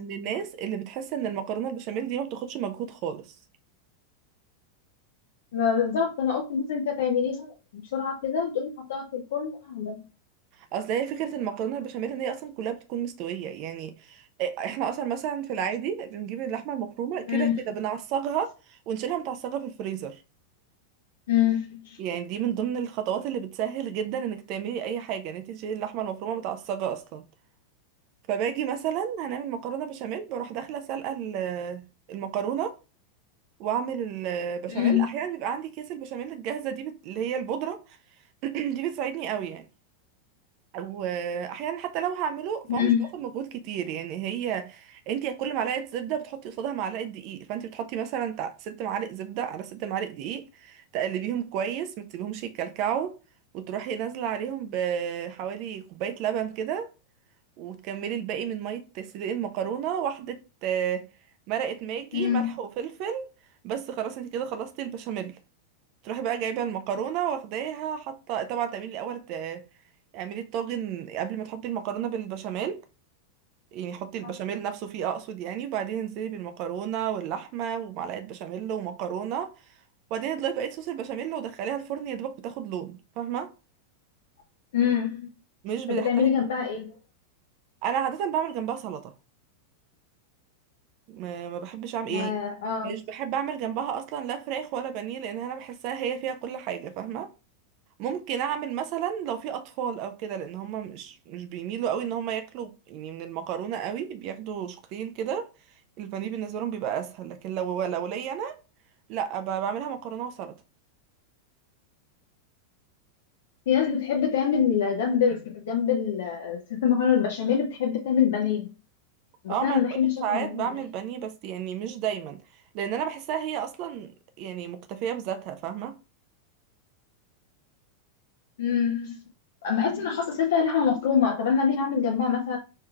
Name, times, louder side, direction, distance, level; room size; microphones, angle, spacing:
voice 1, 0.0-3.4 10.5-20.2 22.0-27.2 28.3-32.8 33.6-38.0 38.4-39.7 40.7-53.2 53.5-56.9 57.6-61.1 61.5-63.3 63.6-65.4 66.0-69.6 70.1-72.8 73.7-79.5 80.1-83.5 85.6-86.3 87.8-89.1 91.1-92.3 92.8-97.3 98.0-105.5 106.0-108.6 109.1-110.6 119.5-119.8 120.2-125.9, right 9 dB, 50° right, 0.4 m, -31 dB
voice 2, 5.5-10.0 17.3-17.5 21.3-22.0 34.7-35.1 42.7-43.1 62.1-62.5 74.2-74.3 84.7-85.3 85.9-86.9 92.1-92.9 113.7-118.7 119.4-120.7 128.6-129.2 129.6-132.6, left 7 dB, 70° left, 0.7 m, -25 dB
4.6 x 3.2 x 2.3 m
hypercardioid pair, 95°, 0 cm